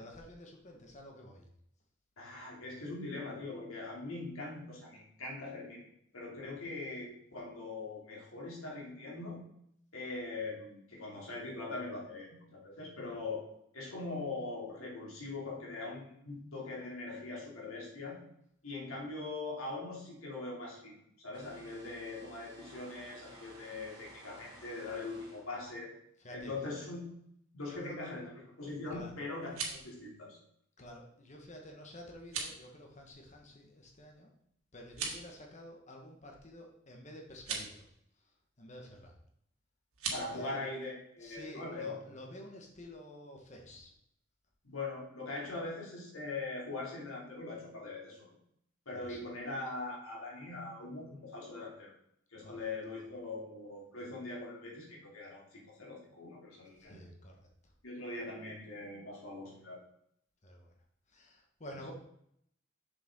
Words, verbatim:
¿La gestión de suplentes? ¿A lo que voy? Ah, es que es un dilema, tío, porque a mí me encanta, o sea, me encanta Fermín, pero creo que cuando mejor está rindiendo, eh, que cuando sale titular también lo hace bien, ¿eh? Muchas veces, pero es como revulsivo porque te da un, un toque de energía súper bestia y en cambio a Olmos sí que lo veo más fino, ¿sabes? A nivel de toma de decisiones, a nivel de técnicamente, de dar el último pase. Fíjate, Entonces son dos que te encajan en la misma posición, claro, pero que hacen cosas distintas. claro. Yo fíjate, no se ha atrevido, yo creo Hansi Hansi este año, pero yo hubiera sacado algún partido en vez de Pescadito, en vez de Ferran. Para jugar Porque ahí de, de sí, nueve, lo, ¿no? lo veo un estilo Fes. Bueno, lo que ha hecho a veces es eh, jugar sin delantero, lo ha hecho un par de veces solo, Por pero y eso. poner a, a Dani, a Olmo, como falso delantero. Que esto le, Correcto. lo hizo, lo hizo un día con el Betis, que creo que ganó cinco cero o cinco uno, creo salir. Sí, correcto. Y otro día también que pasó algo similar. Pero bueno. Bueno,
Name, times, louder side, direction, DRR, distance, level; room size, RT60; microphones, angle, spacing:
voice 1, 0.0-1.4 26.2-26.5 27.7-27.9 28.9-29.2 30.8-34.3 34.7-37.9 38.6-39.2 40.3-40.6 41.2-43.9 48.9-49.2 52.4-52.6 56.8-57.5 60.4-60.7 61.1-61.9, left 1 dB, 35° left, 1 dB, 1.4 m, -50 dB
voice 2, 2.2-5.9 6.1-9.4 9.9-13.4 13.7-18.2 18.6-25.9 26.3-27.1 27.5-30.4 40.1-42.1 44.6-48.3 48.9-51.9 52.3-57.0 57.8-59.8 61.7-61.8, left 3 dB, 80° left, -3 dB, 2.7 m, -42 dB
sound 1, 21.3-25.5, right 1 dB, 25° right, 1.8 m, -55 dB
sound 2, 29.3-29.9 32.2-32.6 34.8-35.3 37.3-37.7 39.9-40.2, right 5 dB, 85° right, 1.8 m, -38 dB
7.0 x 6.5 x 3.7 m, 0.72 s
head